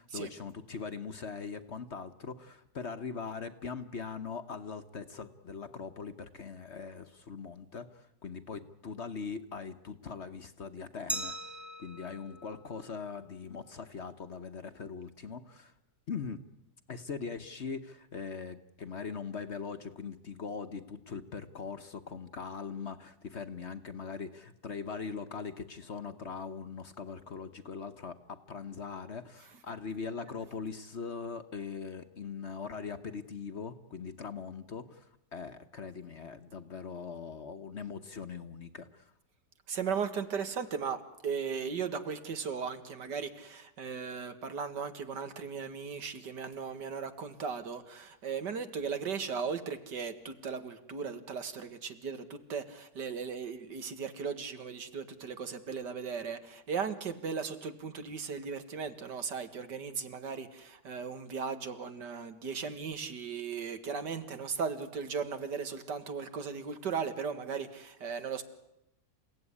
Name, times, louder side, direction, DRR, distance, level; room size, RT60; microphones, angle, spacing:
voice 1, 0.0-15.7 16.1-16.4 16.9-39.1, left 5 dB, 45° left, 10 dB, 1.2 m, -41 dB
Glass, 11.1-13.8, right 1 dB, 15° right, 0.9 m, -41 dB
voice 2, 39.7-68.4, right 6 dB, 80° right, 9 dB, 2.4 m, -37 dB
29.0 x 16.5 x 9.8 m, 0.90 s
omnidirectional pair, 1.8 m